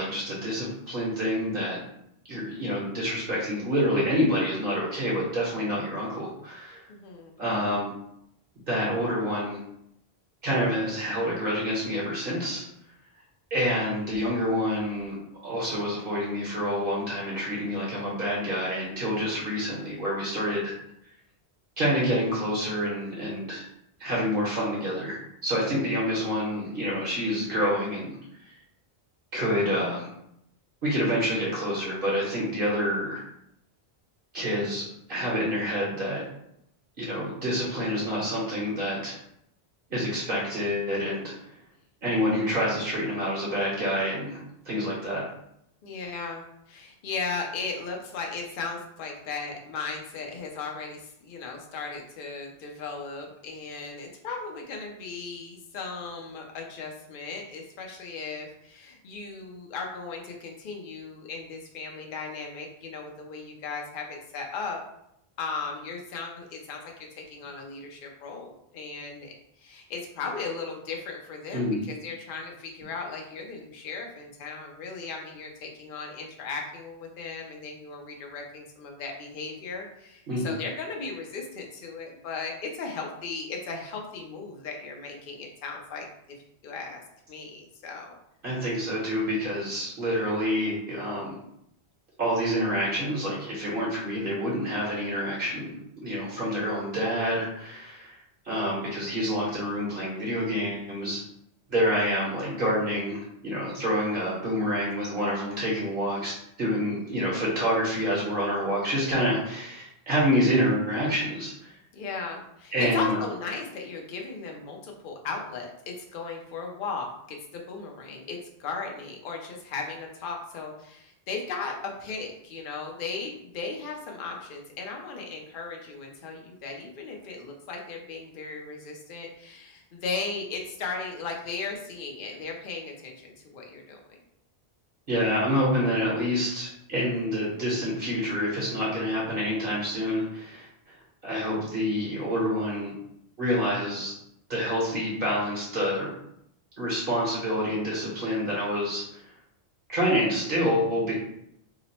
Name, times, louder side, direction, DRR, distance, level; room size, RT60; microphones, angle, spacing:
voice 1, 0.0-1.8 2.3-6.9 7.4-7.9 8.7-9.6 10.4-12.6 13.5-20.7 21.8-23.7 24.0-25.2 25.4-28.2 29.3-30.1 30.8-33.2 34.3-36.2 37.0-39.1 39.9-41.3 42.0-44.4 44.6-45.2 71.5-71.8 80.3-80.5 88.4-91.4 92.2-98.2 98.4-101.2 101.7-106.3 106.6-111.7 112.7-113.2 135.1-141.0 141.2-143.0 143.4-144.1 144.5-146.1 146.8-149.2 149.9-151.1, equal, 55° right, -6 dB, 1.1 m, -27 dB
voice 2, 6.9-7.3 45.8-64.8 65.4-69.3 69.6-86.1 86.6-87.0 87.3-88.2 111.9-134.0, left 4 dB, 55° left, 1 dB, 0.7 m, -36 dB
2.9 x 2.0 x 4.1 m, 0.75 s
omnidirectional pair, 1.1 m